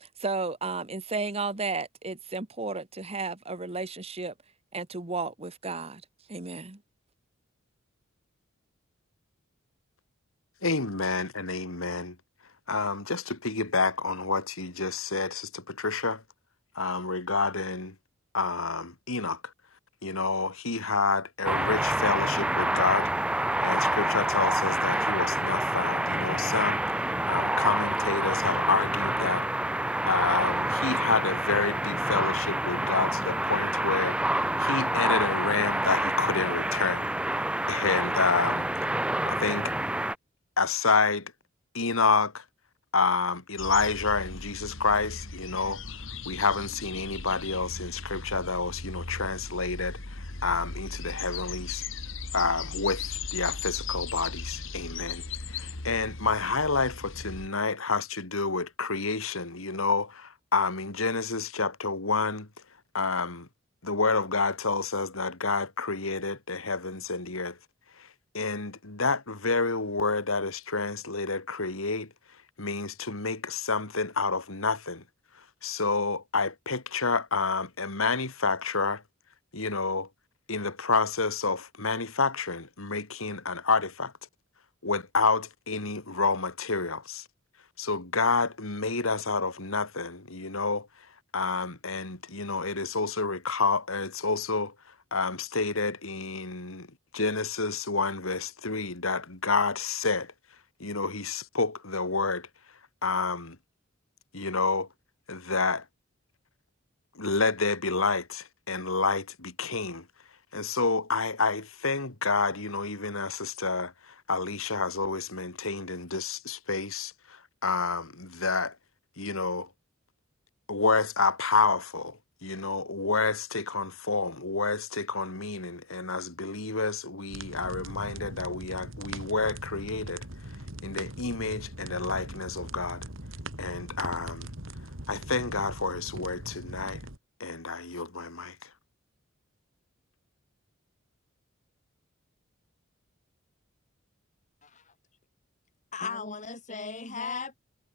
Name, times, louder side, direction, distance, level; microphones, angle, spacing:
voice 1, 0.0-4.3 4.7-6.0 6.3-6.8, right 3 dB, 30° right, 1.3 m, -33 dB
voice 2, 10.6-12.2 12.7-16.2 16.7-17.9 18.3-19.4 20.0-23.1 23.6-26.8 27.3-29.5 30.1-37.4 37.7-38.7 39.3-39.7 40.6-41.3 41.7-42.4 42.9-45.8 46.2-51.8 52.3-62.5 62.9-63.5 63.8-67.6 68.0-68.1 68.3-72.1 72.6-75.0 75.6-79.0 79.5-80.1 80.5-84.1 84.8-87.2 87.8-90.9 91.3-94.7 95.1-96.9 97.1-100.3 100.8-102.5 103.0-103.6 104.3-104.9 105.3-105.8 107.1-110.0 110.5-118.8 119.2-119.7 120.7-130.3 130.8-133.1 133.6-134.5 135.1-137.0 137.4-138.7, left 4 dB, 85° left, 2.8 m, -29 dB
sound 1, 21.4-40.1, right 1 dB, 5° right, 0.7 m, -28 dB
sound 2, 43.6-57.5, left 4 dB, 65° left, 2.7 m, -38 dB
sound 3, 127.3-137.2, right 1 dB, 70° right, 7.8 m, -41 dB
voice 3, 145.9-147.6, left 5 dB, 35° left, 3.2 m, -35 dB
head